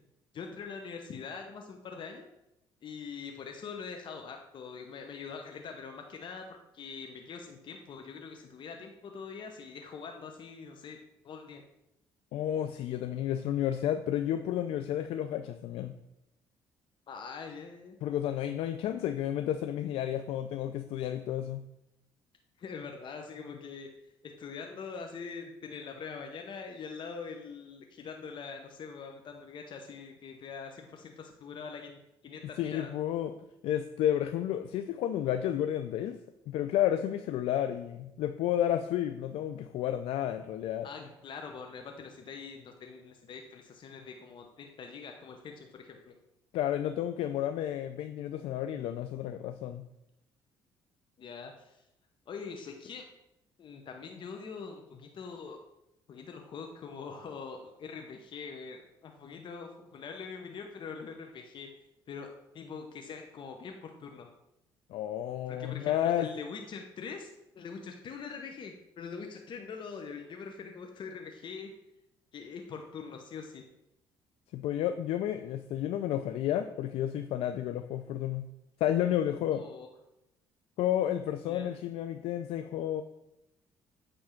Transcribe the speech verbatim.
Yo entré en la universidad como hace un par de años y por eso lo he dejado harto. y Me, me ayudó a caleta, pero más que nada porque me quedo sin tiempo. Yo creo que si tuviera tiempo todavía, seguiría jugando así, no sé, todo el día. Oh, sí, yo también ingresé a la universidad, pero yo por la universidad dejé los gachas también. Ay, eh, Porque, o sea, no hay, no hay chance de que me meta a hacer mis diarias cuando tengo que estudiar y todo eso. es verdad, así como que estudiando, así, tener la prueba mañana y al lado el, girando la, no sé, pues, aumentando el gacha, así que te da cien por ciento asegurado la quin- quinientas Sí, tiradas. puedo, este, por ejemplo, sí estoy jugando un gacha, es Guardian Tales, pero claro, ahora es en mi celular y le puedo dar a Swift, no tengo que jugar nada en realidad. Ah, claro, pues aparte necesitáis, no ten- necesitáis actualizaciones de como treinta gigas, como el Genshin, por ejemplo. Claro, y no tengo que demorarme veinte minutos en abrirlo, no es otra razón. Ya. Oye, sé que mm, también yo odio un poquito, un poquito los juegos como R P G, un poquito funable en mi opinión, pero los R P G, pero tipo que sean como bien por turno. Porque, por Oh, ejemplo, el de ah, Witcher tres el de Witcher tres es un R P G, pero el de Witcher tres no lo odio. Yo prefiero como estos R P G que es por turno, sí o sí. sí, pues yo, yo, me, este, yo no me enojaría porque yo soy fanático de los juegos por turno. ¿Sabes lo único que juego? O, Juego el Persona, el ya. Shin Megami Tensei, juego.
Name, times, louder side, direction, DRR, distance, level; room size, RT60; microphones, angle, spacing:
voice 1, 0.3-2.3 2.8-6.5 6.7-11.0 11.2-11.6 17.1-18.0 22.6-23.9 24.2-32.9 40.8-46.1 51.2-51.8 52.3-53.1 53.6-55.6 56.1-61.7 62.1-62.3 62.5-64.3 65.5-71.7 72.3-73.6 79.5-79.9 81.5-81.7, left 5 dB, 55° left, 3 dB, 0.8 m, -43 dB
voice 2, 12.3-16.0 18.0-21.6 32.6-33.3 33.6-36.2 36.5-40.9 46.5-49.9 64.9-66.3 74.5-78.5 78.8-79.7 80.8-83.0, left 11 dB, 75° left, 9 dB, 0.4 m, -31 dB
8.8 x 3.5 x 5.7 m, 0.88 s
supercardioid pair, 65°, 10 cm